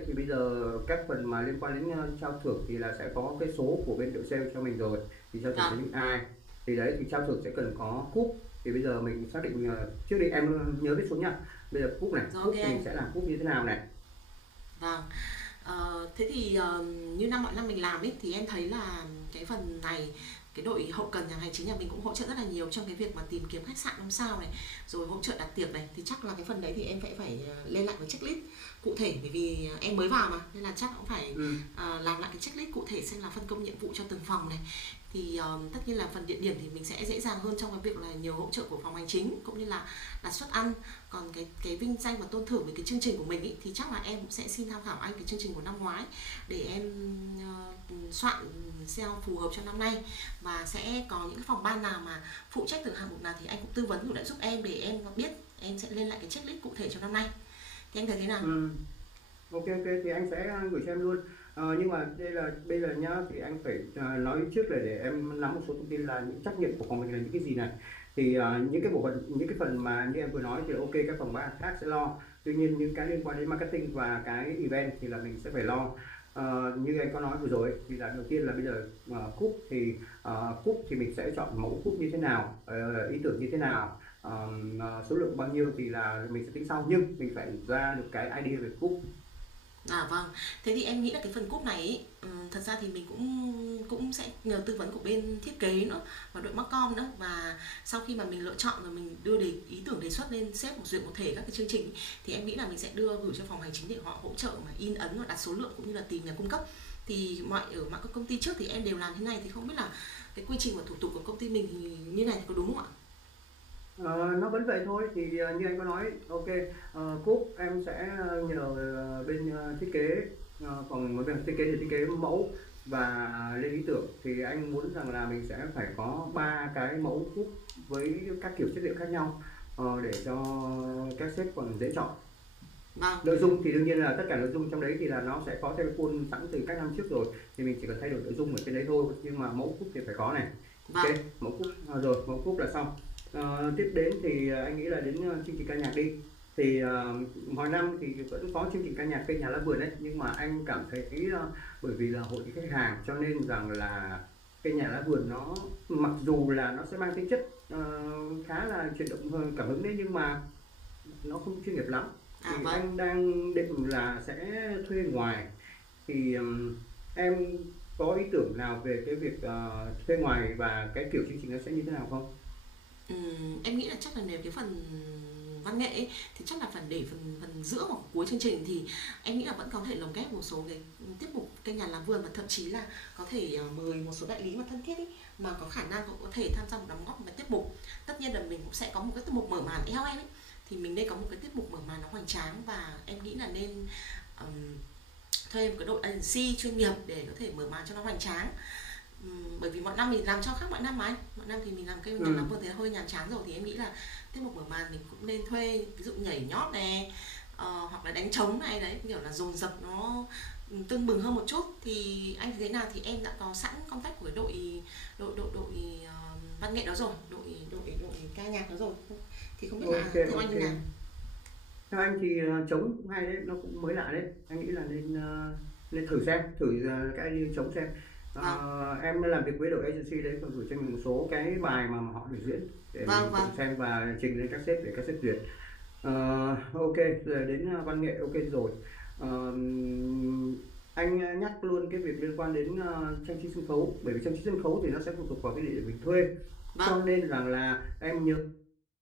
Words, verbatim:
Thì bây giờ các phần mà liên quan đến trao thưởng thì là sẽ có cái số của bên đội sale cho mình rồi. Thì trao thưởng đến ai thì đấy, thì trao thưởng sẽ cần có cúp. Thì bây giờ mình xác định uh, trước đi em nhớ viết xuống nha. Bây giờ cúp này, rồi, cúp okay. thì mình sẽ làm cúp như thế nào này. Vâng. Uh, thế thì uh, như năm mọi năm mình làm ấy thì em thấy là cái phần này cái đội hậu cần nhà hành chính nhà mình cũng hỗ trợ rất là nhiều trong cái việc mà tìm kiếm khách sạn năm sao này, rồi hỗ trợ đặt tiệc này. Thì chắc là cái phần đấy thì em phải phải lên lại với checklist cụ thể, bởi vì em mới vào mà nên là chắc cũng phải ừ. uh, làm lại cái checklist cụ thể xem là phân công nhiệm vụ cho từng phòng này. Thì uh, tất nhiên là phần địa điểm thì mình sẽ dễ dàng hơn trong cái việc là nhiều hỗ trợ của phòng hành chính cũng như là đặt suất ăn. Còn cái cái vinh danh và tôn thưởng về cái chương trình của mình ý, thì chắc là em cũng sẽ xin tham khảo anh cái chương trình của năm ngoái để em uh, soạn sale phù hợp cho năm nay. Và sẽ có những cái phòng ban nào mà phụ trách từ hạng mục nào thì anh cũng tư vấn cũng đã giúp em để em biết, em sẽ lên lại cái checklist cụ thể cho năm nay. Thì anh thấy thế nào? Ừ. Ok ok thì anh sẽ gửi cho em luôn. Ờ, nhưng mà đây là bây giờ nhá, thì anh phải uh, nói trước là để em nắm một số thông tin là những trách nhiệm của phòng mình là những cái gì này. Thì uh, những cái bộ phận, những cái phần mà như em vừa nói thì ok các phòng ban khác sẽ lo. Tuy nhiên những cái liên quan đến marketing và cái event thì là mình sẽ phải lo. Uh, như anh có nói vừa rồi thì là đầu tiên là bây giờ uh, cúp thì uh, cúp thì mình sẽ chọn mẫu cúp như thế nào, uh, ý tưởng như thế nào, uh, uh, số lượng bao nhiêu thì là mình sẽ tính sau, nhưng mình phải ra được cái idea về cúp. À vâng, thế thì em nghĩ là cái phần cúp này ý, um, thật ra thì mình cũng cũng sẽ nhờ tư vấn của bên thiết kế nữa và đội Marcom nữa. Và sau khi mà mình lựa chọn rồi mình đưa đề, ý tưởng đề xuất lên sếp một duyệt một thể các cái chương trình thì em nghĩ là mình sẽ đưa gửi cho phòng hành chính để họ hỗ trợ mà in ấn và đặt số lượng cũng như là tìm nhà cung cấp. Thì mọi ở mọi các công ty trước thì em đều làm thế này, thì không biết là cái quy trình và thủ tục của công ty mình thì như này thì có đúng không ạ? Uh, nó vẫn vậy thôi, thì uh, như anh có nói, ok, uh, cúp em sẽ nhờ uh, bên uh, thiết kế, uh, còn bên thiết kế thì thiết kế mẫu và lên ý tưởng. Thì anh muốn rằng là mình sẽ phải có ba cái mẫu cúp với các kiểu chất liệu khác nhau uh, để cho các sếp còn dễ chọn. Vâng. Nội dung thì đương nhiên là tất cả nội dung trong đấy thì là nó sẽ có theo khuôn sẵn từ các năm trước rồi, thì mình chỉ cần thay đổi nội dung ở trên đấy thôi, nhưng mà mẫu cúp thì phải có này. Vâng. Ok, mẫu cúp uh, rồi, mẫu cúp là xong. Uh, tiếp đến thì uh, anh nghĩ là đến uh, chương trình ca nhạc đi. Thì uh, mỗi năm thì vẫn có chương trình ca nhạc cây nhà lá vườn đấy, nhưng mà anh cảm thấy uh, bởi vì là hội khách hàng cho nên rằng là cây nhà lá vườn nó mặc dù là nó sẽ mang tính chất uh, khá là chuyển động cảm hứng đấy, nhưng mà nó không chuyên nghiệp lắm. À, thì vâng. Anh đang định là sẽ thuê ngoài. Thì um, em có ý tưởng nào về cái việc uh, thuê ngoài và cái kiểu chương trình nó sẽ như thế nào không? Ừ, em nghĩ là chắc là nếu cái phần văn nghệ ấy, thì chắc là phần để phần phần giữa hoặc cuối chương trình thì em nghĩ là vẫn có thể lồng ghép một số cái tiết mục cây nhà làm vườn, và thậm chí là có thể uh, mời một số đại lý mà thân thiết ấy, mà có khả năng cũng có thể tham gia một đóng góp vào tiết mục. Tất nhiên là mình cũng sẽ có một cái tiết mục mở màn eo em ấy, thì mình nên có một cái tiết mục mở màn nó hoành tráng, và em nghĩ là nên um, thuê một cái đội agency chuyên nghiệp để có thể mở màn cho nó hoành tráng. Uhm, bởi vì mọi năm mình làm cho khác mọi năm mà anh, mọi năm thì mình làm cây nhà ừ. làm vườn thì hơi nhàm chán rồi, thì em nghĩ là tiết mục mở màn mình cũng nên thuê, ví dụ nhảy nhót này, uh, hoặc là đánh trống này đấy, kiểu là dồn dập nó tưng bừng hơn một chút. Thì anh thấy thế nào thì em đã có sẵn contact của đội đội đội đội uh, văn nghệ đó rồi, đội đội đội ca nhạc đó rồi, thì không biết okay, là theo okay. anh như nào? Theo anh thì uh, trống cũng hay đấy, nó cũng mới lạ đấy, anh nghĩ là nên uh, nên thử xem, thử uh, cái idea trống xem. Vâng. Uh, em làm việc với đội agency đấy và gửi cho mình một số cái bài mà họ biểu diễn để vâng, mình vâng. cùng xem và trình lên các sếp để các sếp duyệt. Uh, ok, rồi đến văn nghệ ok rồi. Uh, anh nhắc luôn cái việc liên quan đến uh, trang trí sân khấu, bởi vì trang trí sân khấu thì nó sẽ phụ thuộc vào cái địa điểm mình thuê. Vâng. Cho nên rằng là em nhớ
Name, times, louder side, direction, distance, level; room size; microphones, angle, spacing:
voice 1, 0.0-6.2 6.7-8.3 8.6-13.8 31.3-31.5 58.4-58.8 59.5-88.9 114.0-120.3 120.6-127.5 127.8-132.2 133.2-140.5 141.0-141.2 141.4-142.9 143.3-146.1 146.6-154.2 154.6-157.4 157.7-160.4 161.0-162.1 162.5-165.8 166.1-166.7 167.2-167.7 168.0-172.2 202.2-202.5 219.8-220.8 221.9-225.6 225.9-232.6 232.9-233.3 233.6-235.8 236.0-240.6 241.0-246.3 246.9-248.4, right 1 dB, 10° right, 0.4 m, -32 dB
voice 2, 5.5-5.8 12.3-12.8 14.8-55.3 55.6-57.3 57.6-58.5 89.8-112.9 130.1-130.2 133.0-133.2 140.9-141.2 162.4-162.8 173.1-185.1 185.4-190.3 190.7-194.8 195.3-220.8 228.4-228.6 233.0-233.6 246.7-247.0, right 4 dB, 80° right, 0.4 m, -35 dB
2.3 x 2.2 x 3.6 m
head